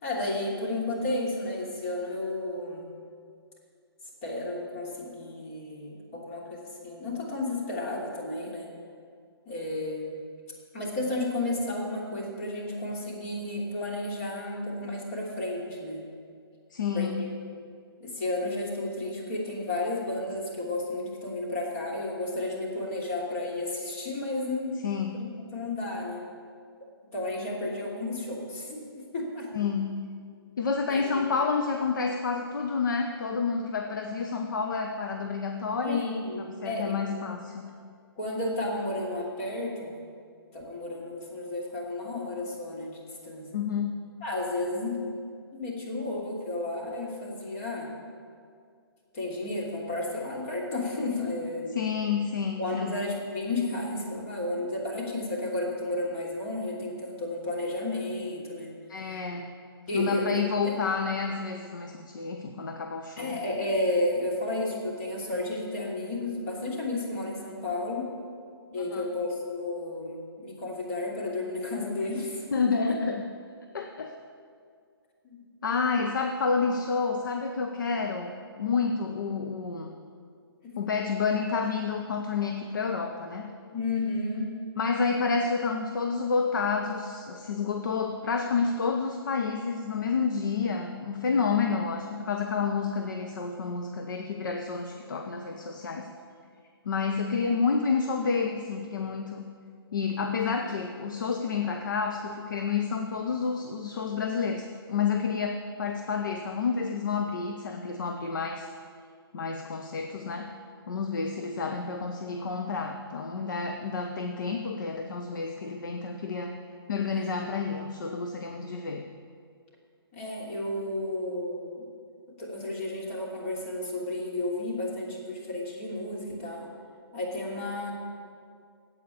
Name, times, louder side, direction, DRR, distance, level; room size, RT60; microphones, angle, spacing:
voice 1, 0.0-2.9 4.2-8.7 9.4-10.1 10.7-16.0 16.9-17.3 18.0-24.7 25.1-26.2 27.1-29.5 30.9-31.2 35.8-37.0 38.2-40.0 40.5-43.5 44.2-45.0 45.5-47.9 49.1-51.8 52.6-58.7 59.9-60.7 63.2-68.1 68.7-72.4 75.2-75.4 80.6-80.8 83.7-84.5 117.1-117.5 120.1-121.8 122.4-126.7 127.1-127.9, left 2 dB, 35° left, -3 dB, 3.0 m, -32 dB
voice 2, 16.7-17.3 24.8-25.2 29.5-30.1 30.6-36.1 36.4-37.7 43.5-43.9 51.7-53.0 58.9-59.5 59.9-63.4 68.9-69.0 72.5-73.3 73.7-74.1 75.6-79.9 80.8-83.5 84.8-96.1 96.8-99.4 99.9-108.7 109.3-110.5 110.9-116.6 116.9-119.0, left 5 dB, 50° left, 4 dB, 0.8 m, -29 dB
9.4 x 8.4 x 8.5 m, 2.2 s
figure-of-eight pair, 135°, 13 cm